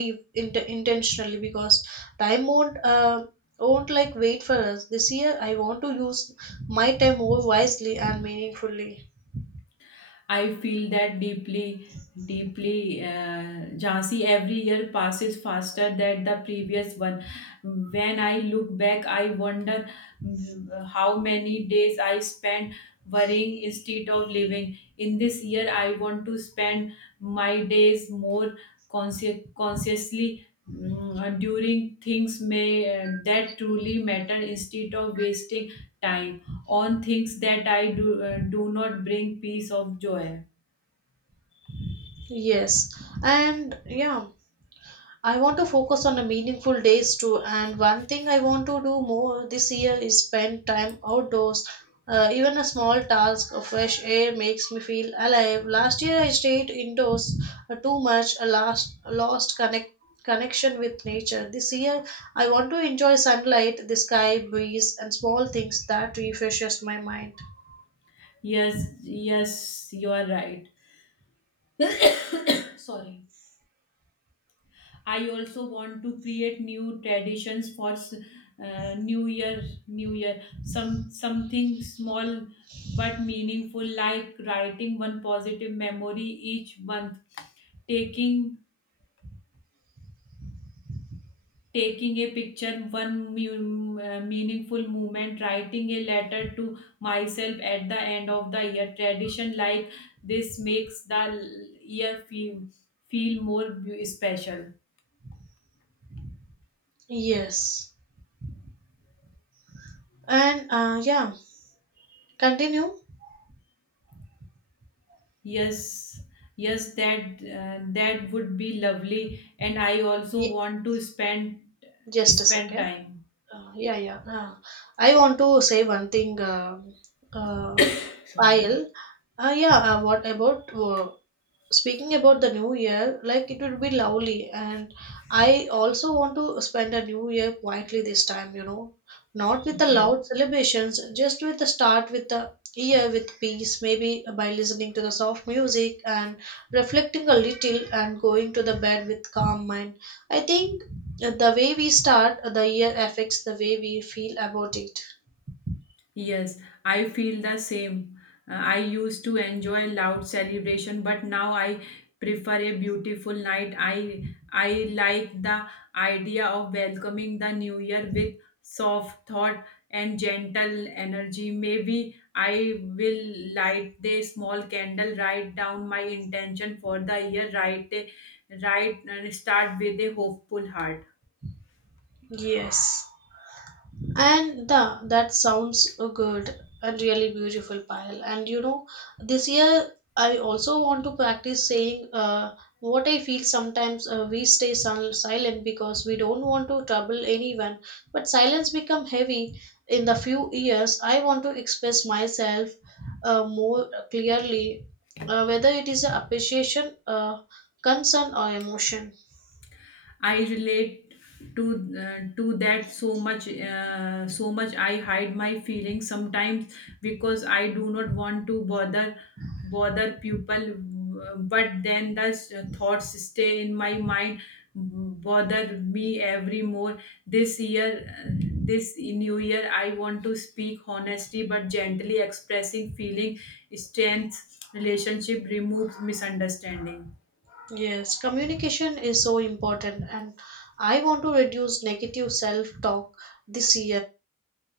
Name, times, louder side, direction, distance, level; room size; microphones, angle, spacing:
voice 1, 0.0-3.3 3.6-8.9 41.7-41.9 42.3-44.3 44.8-45.0 45.2-51.8 52.1-59.8 60.2-67.8 68.7-68.8 79.6-79.7 80.7-80.8 82.7-83.0 90.5-90.6 90.9-91.0 106.1-106.2 107.1-107.8 108.4-108.5 110.3-111.4 112.4-112.9 113.2-113.3 120.3-120.5 122.1-122.8 123.5-126.9 127.3-127.8 128.4-129.1 129.4-131.1 131.7-138.9 139.3-142.5 142.8-155.1 155.7-155.8 168.1-168.2 182.3-183.1 183.3-183.7 184.0-186.5 186.8-189.9 190.2-192.5 192.8-202.7 203.0-204.8 205.3-209.1 218.1-218.2 228.3-228.7 237.7-244.0, right 4 dB, 45° right, 0.5 m, -24 dB
voice 2, 9.9-30.4 30.7-40.4 41.9-42.3 68.4-70.6 71.8-73.2 75.1-82.5 83.0-87.4 87.9-88.6 91.7-102.7 103.1-104.7 115.4-116.1 116.6-121.7 122.3-123.2 127.8-128.5 139.9-140.1 156.2-158.2 158.5-168.3 168.7-181.0 205.2-205.3 209.8-211.0 211.6-219.3 219.6-234.4 234.7-237.1 237.5-237.8, left 2 dB, 60° left, 0.5 m, -27 dB
2.7 x 2.2 x 2.3 m
head